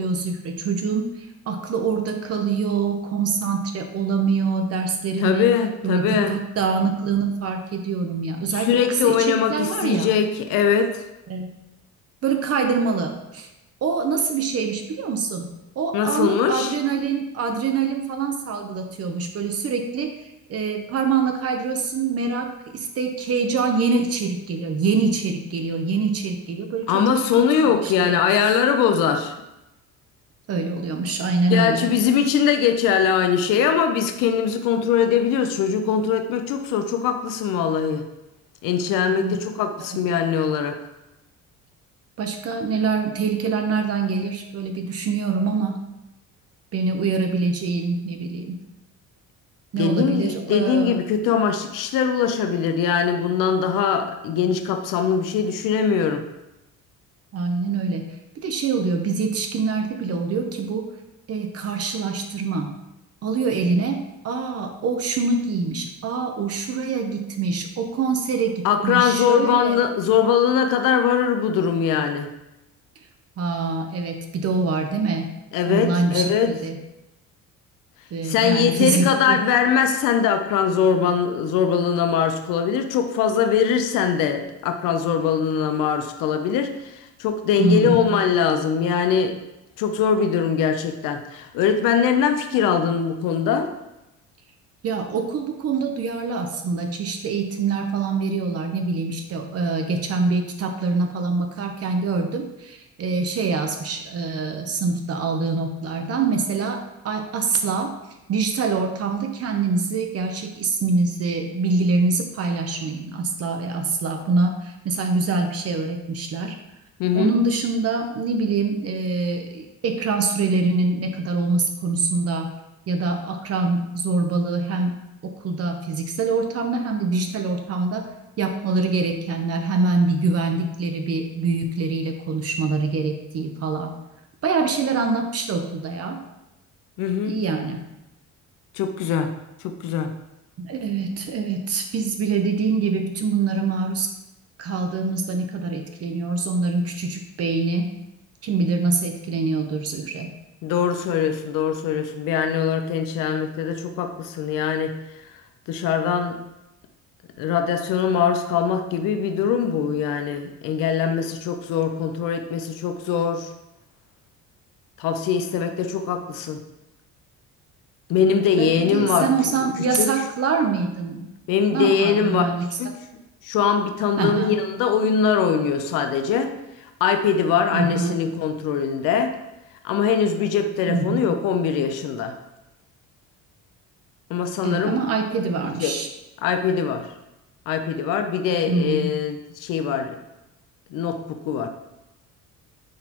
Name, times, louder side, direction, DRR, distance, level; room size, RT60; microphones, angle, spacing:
voice 1, 0.0-5.5 5.8-10.1 11.3-11.6 12.2-13.5 13.8-28.6 30.5-31.9 39.2-39.4 39.8-40.0 42.2-45.8 46.7-48.6 49.7-51.0 57.3-60.9 61.3-62.7 63.2-69.8 73.4-75.3 75.7-76.8 78.1-79.4 87.6-88.2 94.8-108.0 108.3-116.6 117.1-122.5 122.9-134.0 134.4-136.2 137.2-137.8 140.6-144.1 144.6-147.9 148.4-150.3 168.6-171.3 171.7-172.6 174.2-174.5 177.7-178.2 180.9-181.3 184.6-186.1 188.7-189.1, right 4 dB, 50° right, 5 dB, 0.8 m, -24 dB
voice 2, 5.2-6.4 8.6-11.0 15.9-16.7 26.9-29.3 31.5-38.1 38.6-40.8 49.7-56.2 68.6-72.3 75.5-76.5 78.2-89.4 89.8-93.7 117.0-117.3 137.0-137.4 138.7-139.3 139.6-140.1 150.6-155.0 155.7-156.4 157.4-163.5 165.0-166.6 168.1-169.5 169.9-170.1 171.5-172.5 172.8-172.9 173.4-176.5 177.0-179.3 179.8-182.3 184.3-185.1 185.8-185.9 186.4-187.1 187.7-190.2 190.9-191.7, left 7 dB, 80° left, 7 dB, 0.7 m, -21 dB
9.3 x 4.1 x 3.0 m, 0.94 s
cardioid pair, 105°, 32 cm